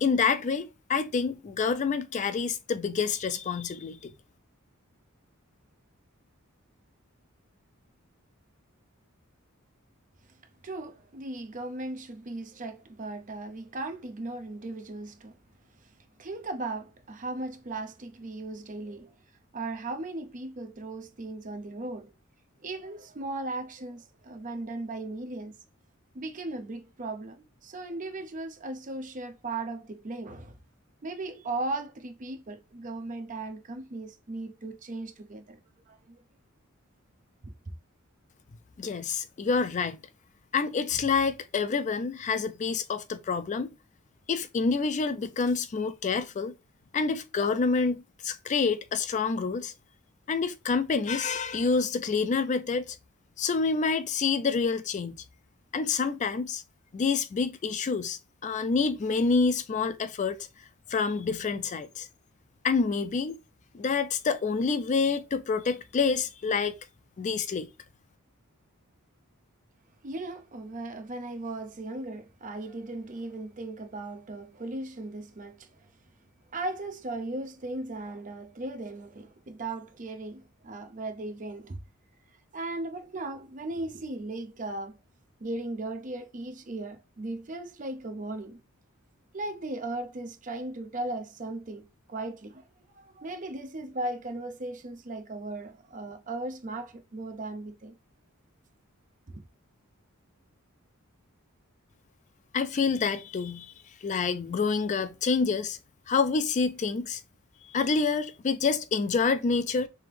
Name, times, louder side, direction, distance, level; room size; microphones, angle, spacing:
voice 1, 0.0-4.1 38.8-40.0 40.5-43.7 44.3-46.5 46.9-49.7 50.3-53.0 53.4-55.1 55.7-56.6 56.9-60.4 60.9-62.1 62.6-63.4 63.7-66.7 67.2-67.7 102.5-103.7 104.0-105.8 106.1-107.2 107.7-109.9, left 5 dB, 35° left, 0.3 m, -27 dB
voice 2, 10.6-15.3 16.2-19.2 19.5-22.1 22.6-25.6 26.1-30.6 31.0-35.6 35.9-36.2 37.4-37.5 70.0-75.7 76.5-81.8 82.5-85.0 85.4-88.6 89.3-92.7 92.9-98.0 99.3-99.4, right 2 dB, 40° right, 0.6 m, -37 dB
3.4 x 3.4 x 3.3 m
head